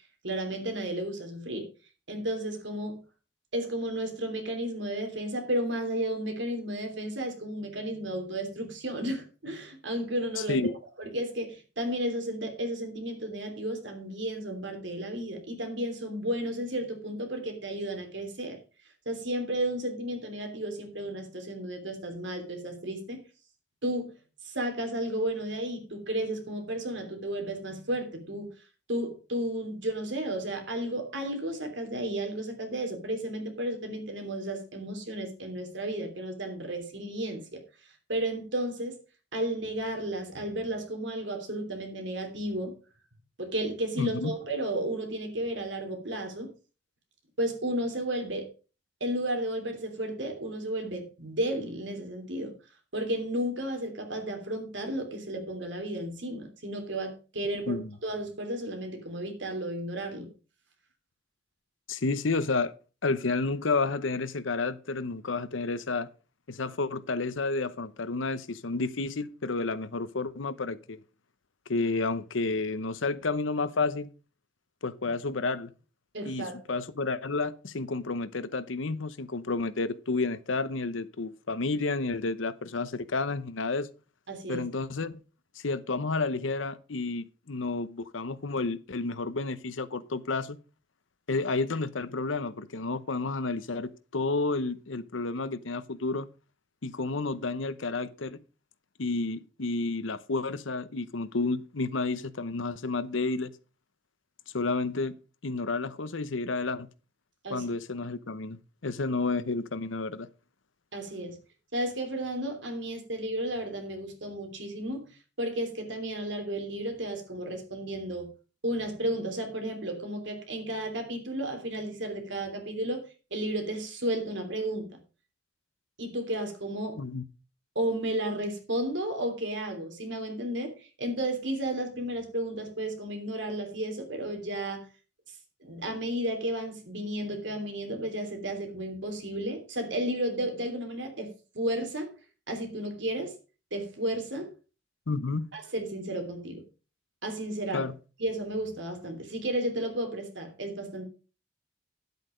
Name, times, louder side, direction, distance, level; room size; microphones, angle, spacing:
voice 1, 0.2-1.7 2.1-3.0 3.5-10.6 11.0-18.6 19.0-23.2 23.8-24.1 24.4-28.5 28.9-37.6 38.1-39.0 39.3-42.7 43.4-46.5 47.4-48.5 49.0-52.5 52.9-60.3 76.1-76.6 84.3-84.7 107.4-107.6 110.9-111.4 111.7-115.0 115.4-118.3 118.6-123.0 123.3-124.9 126.0-127.0 127.7-130.7 131.0-134.8 135.6-141.3 141.5-142.1 142.5-143.3 143.7-144.5 145.5-146.6 147.2-147.9 148.2-151.1, right 1 dB, 70° right, 3.1 m, -33 dB
voice 2, 44.0-44.3 57.7-57.9 61.9-62.7 63.0-66.1 66.5-71.0 71.7-74.1 74.8-75.7 76.2-83.9 84.5-85.2 85.6-90.6 91.3-96.3 96.8-98.4 99.0-103.5 104.5-105.1 105.4-106.9 107.5-110.3 127.0-127.2 145.1-145.5 147.7-147.9, left 3 dB, 85° left, 0.9 m, -31 dB
10.5 x 8.2 x 5.1 m
head